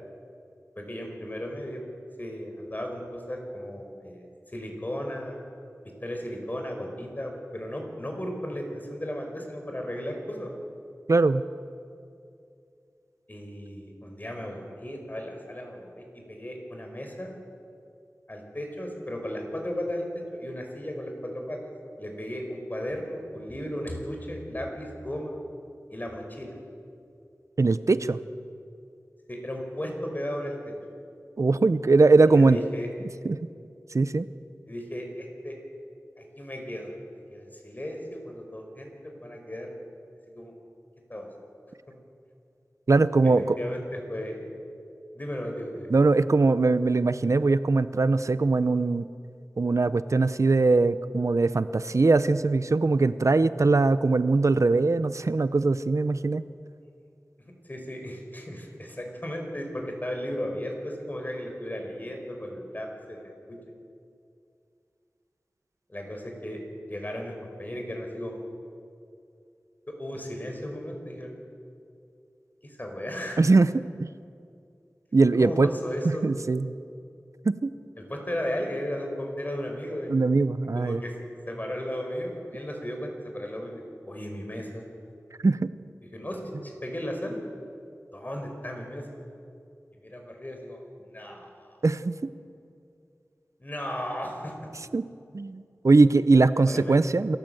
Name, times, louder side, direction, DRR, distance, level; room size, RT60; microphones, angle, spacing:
voice 1, 0.8-1.8 2.2-4.3 4.5-5.4 6.0-10.5 13.3-17.3 18.3-21.7 22.0-25.4 25.9-26.5 29.3-30.7 32.3-32.9 34.7-35.6 36.2-36.9 37.3-39.7 40.3-40.5 41.1-41.3 43.6-44.5 45.1-45.9 57.6-63.6 65.9-66.6 66.9-67.3 67.6-68.4 70.0-71.3 72.6-73.4 75.4-76.2 78.0-80.1 80.7-81.1 81.5-83.8 84.1-84.8 86.1-87.4 88.1-89.1 89.9-91.8 93.6-94.5 96.7-97.0, equal, 30° left, 2 dB, 4.7 m, -35 dB
voice 2, 11.1-11.4 27.6-28.2 31.4-32.6 33.2-33.4 33.9-34.3 42.9-43.6 45.9-49.0 49.6-56.4 73.4-73.7 74.0-74.1 75.1-75.7 76.0-76.7 77.4-77.7 80.1-81.0 85.4-85.7 91.8-92.2 94.9-95.0 95.3-97.4, right 3 dB, 65° right, 14 dB, 0.7 m, -21 dB
27.0 x 14.5 x 7.9 m, 2.5 s
wide cardioid pair, 60°, 6 cm